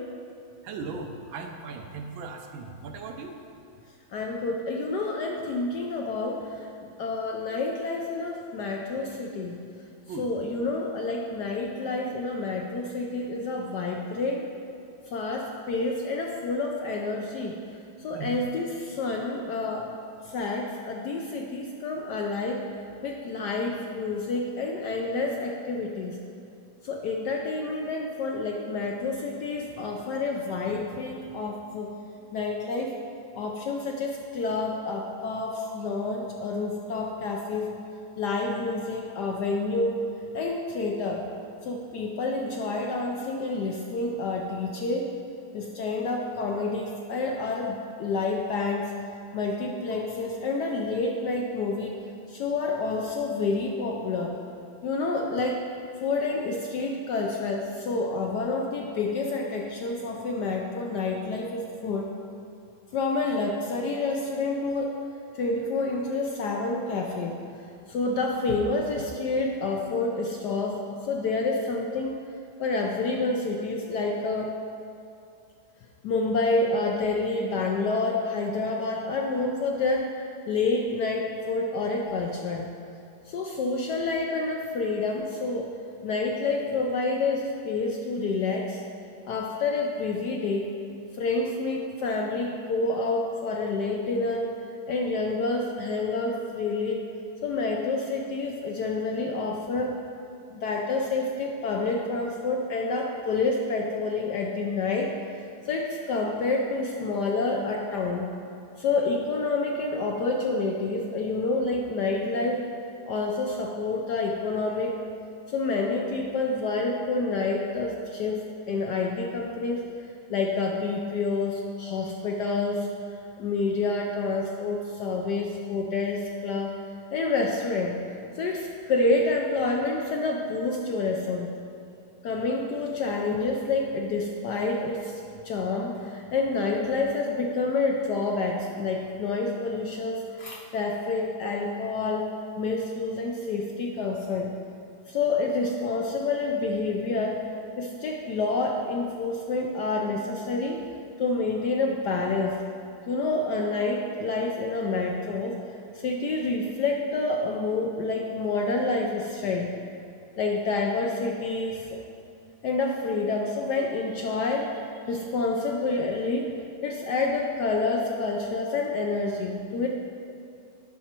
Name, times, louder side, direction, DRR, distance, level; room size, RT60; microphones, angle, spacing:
voice 1, 0.6-3.3 10.1-10.2 18.1-18.3, right 4 dB, 75° right, 4 dB, 1.4 m, -37 dB
voice 2, 4.1-6.7 7.0-9.6 10.2-14.5 15.1-17.6 18.0-19.9 20.2-22.7 23.0-26.2 26.8-31.9 32.3-32.9 33.3-37.7 38.2-40.1 40.3-41.3 41.6-45.1 45.5-48.9 49.3-52.0 52.3-54.3 54.8-55.7 56.0-62.1 62.9-64.9 65.3-67.4 67.9-72.2 72.6-74.5 76.0-80.1 80.5-82.7 83.3-85.7 86.0-88.8 89.2-90.7 91.1-94.5 94.9-97.0 97.4-100.0 100.5-108.3 108.8-112.7 113.1-115.0 115.5-119.9 120.3-122.9 123.4-126.8 127.1-128.0 128.3-131.5 132.2-135.2 135.4-142.3 142.6-144.5 145.1-147.4 147.8-150.8 151.2-152.6 153.1-155.6 155.9-159.7 160.4-162.0 162.6-164.8 165.1-166.5 166.8-169.9, left 3 dB, 70° left, 1 dB, 1.0 m, -28 dB
9.9 x 6.0 x 4.3 m, 2.5 s
omnidirectional pair, 2.3 m